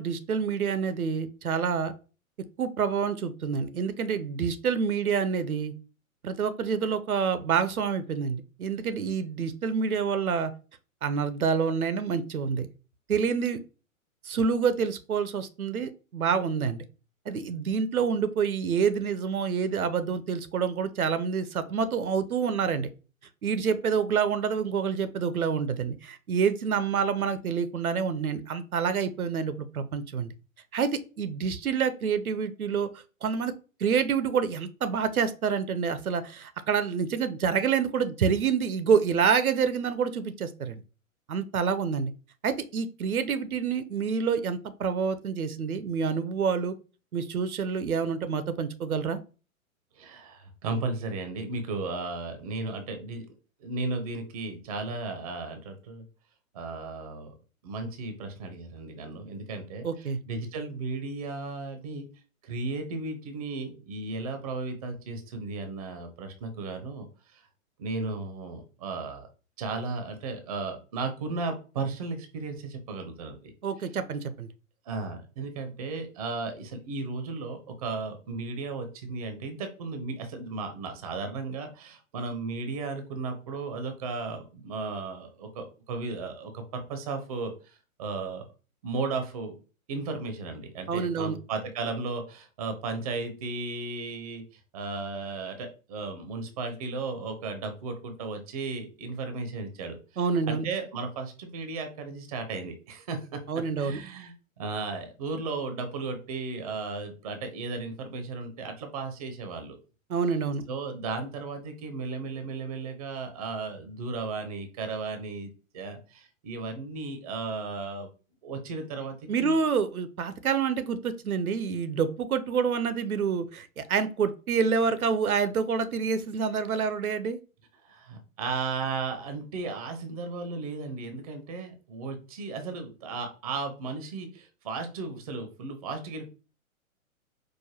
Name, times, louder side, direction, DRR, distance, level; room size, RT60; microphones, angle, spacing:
voice 1, 0.0-1.9 2.6-5.7 6.2-10.5 11.0-12.7 13.1-13.6 14.2-16.8 17.3-22.9 23.4-30.3 30.7-32.9 33.2-33.5 33.8-40.8 41.3-42.1 42.4-46.7 47.1-49.2 59.8-60.2 73.6-74.5 90.9-91.4 100.2-100.6 103.5-104.0 110.1-110.6 119.3-127.4, right 6 dB, 80° right, 12 dB, 0.5 m, -27 dB
voice 2, 50.0-53.3 53.6-56.1 56.5-57.3 57.6-62.1 62.4-67.1 67.3-67.4 67.8-69.3 69.6-73.5 74.9-88.4 88.8-89.6 89.9-94.4 94.7-109.8 110.7-118.1 118.4-119.6 127.8-136.3, right 3 dB, 25° right, 6 dB, 0.5 m, -35 dB
4.7 x 2.1 x 2.9 m, 0.35 s
figure-of-eight pair, 115°, 43 cm